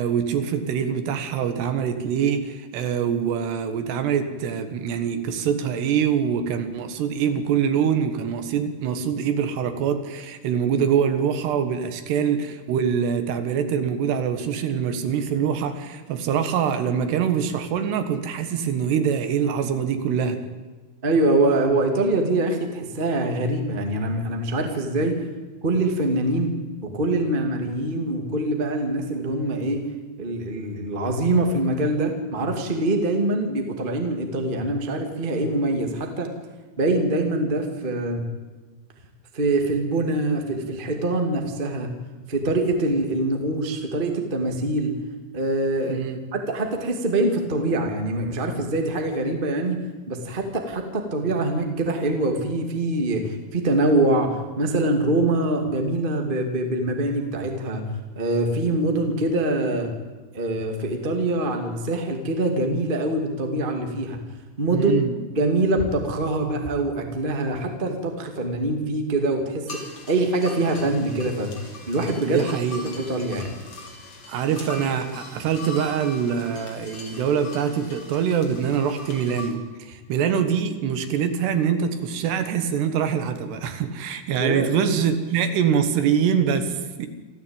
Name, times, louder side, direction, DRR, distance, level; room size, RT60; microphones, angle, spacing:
voice 1, 0.0-20.4 45.9-46.2 64.7-65.1 72.3-72.8 74.3-87.1, right 7 dB, 70° right, 9 dB, 3.4 m, -24 dB
voice 2, 21.0-25.2 25.6-26.5 26.8-29.9 30.2-36.3 36.8-38.2 39.3-41.9 42.3-44.9 45.3-46.0 46.3-49.8 50.1-57.8 58.1-59.9 60.3-64.2 64.6-64.9 65.3-71.5 71.9-72.4 72.8-73.5 84.4-84.7, right 2 dB, 35° right, 4 dB, 0.8 m, -24 dB
sound 1, 69.7-79.5, left 3 dB, 35° left, 3.4 m, -41 dB
26.0 x 14.0 x 8.8 m, 1.3 s
omnidirectional pair, 5.4 m